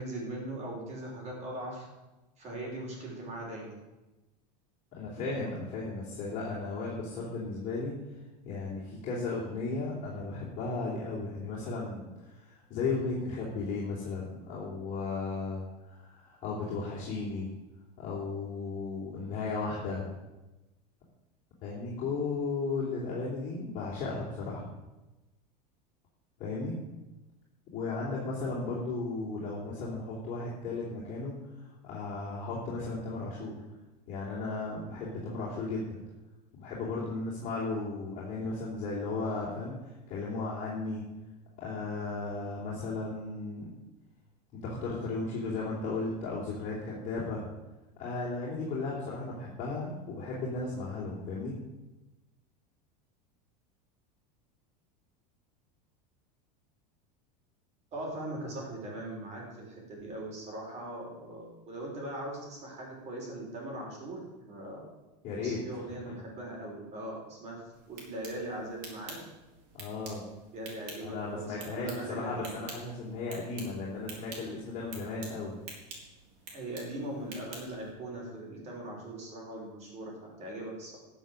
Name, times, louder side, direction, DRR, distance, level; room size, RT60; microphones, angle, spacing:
voice 1, 0.0-1.9 2.4-3.8 57.9-64.8 65.3-67.6 67.9-69.2 70.5-72.6 76.5-81.0, right 1 dB, 30° right, -2 dB, 5.7 m, -40 dB
voice 2, 4.9-7.9 8.4-17.5 18.0-20.1 21.6-24.7 26.4-26.8 27.7-33.6 34.1-36.0 36.5-39.7 40.1-41.0 41.6-43.7 44.6-47.5 48.0-51.6 65.2-65.6 69.7-70.2 71.0-75.5, left 3 dB, 40° left, -6 dB, 3.5 m, -35 dB
sound 1, 67.7-77.9, right 4 dB, 65° right, 4.7 m, -49 dB
13.0 x 7.2 x 7.9 m, 1.1 s
supercardioid pair, 145°, 21 cm